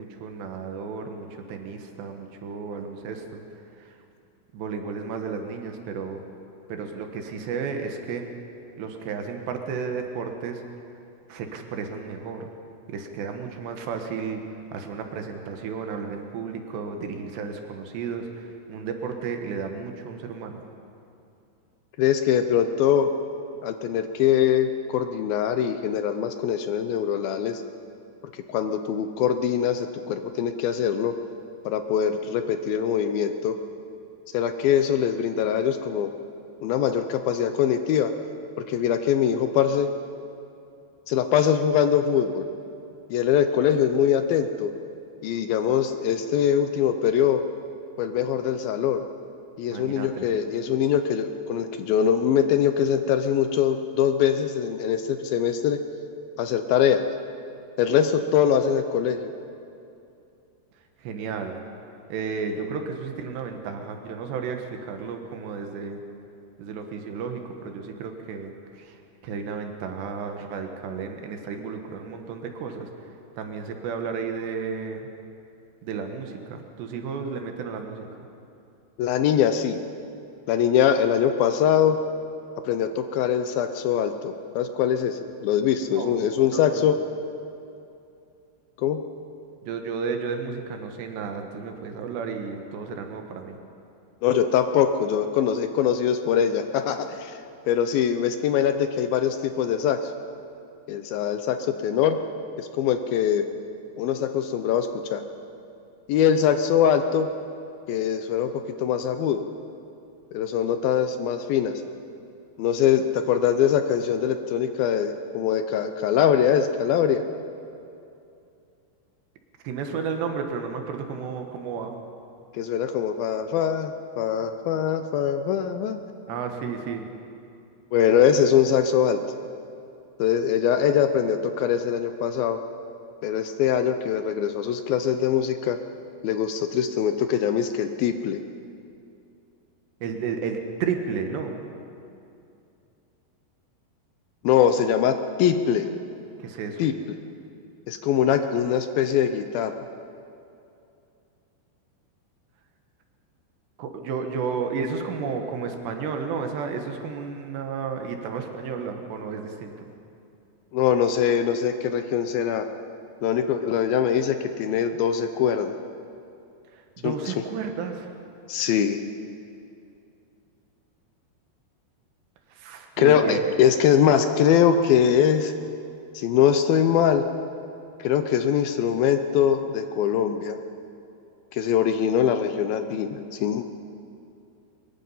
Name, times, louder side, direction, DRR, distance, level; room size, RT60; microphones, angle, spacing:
voice 1, 0.0-3.4 3.8-4.0 4.5-6.2 6.7-8.3 8.8-10.6 11.3-12.5 12.9-14.4 14.7-20.6 49.7-50.3 61.0-61.6 62.1-66.0 66.6-75.1 75.8-78.1 85.9-86.9 89.6-93.6 119.6-122.0 126.3-127.1 140.0-141.6 146.4-146.9 153.8-159.9 166.7-168.1 172.5-173.5, right 5 dB, 75° right, 4 dB, 3.4 m, -33 dB
voice 2, 22.0-23.1 23.6-27.6 28.5-31.1 31.7-33.6 34.3-36.1 36.6-38.1 38.7-39.9 41.1-42.5 43.1-44.7 45.2-47.4 48.0-49.0 49.6-55.8 56.4-57.0 57.8-59.3 79.0-79.8 80.5-82.0 82.6-87.0 88.8-89.0 94.2-97.4 97.7-100.1 100.9-101.6 101.8-102.2 102.6-103.4 104.0-105.2 106.1-107.3 107.9-108.5 108.8-109.4 110.3-111.8 112.6-117.2 122.5-126.0 127.9-129.2 130.2-132.6 133.2-135.8 136.2-138.4 144.4-145.9 146.8-146.9 147.9-149.8 160.7-162.7 163.2-165.8 167.0-167.2 168.5-169.0 173.0-175.5 176.1-177.2 178.0-180.6 181.5-183.6, left 9 dB, 80° left, 8 dB, 2.1 m, -22 dB
23.5 x 21.5 x 5.6 m, 2.6 s
omnidirectional pair, 5.0 m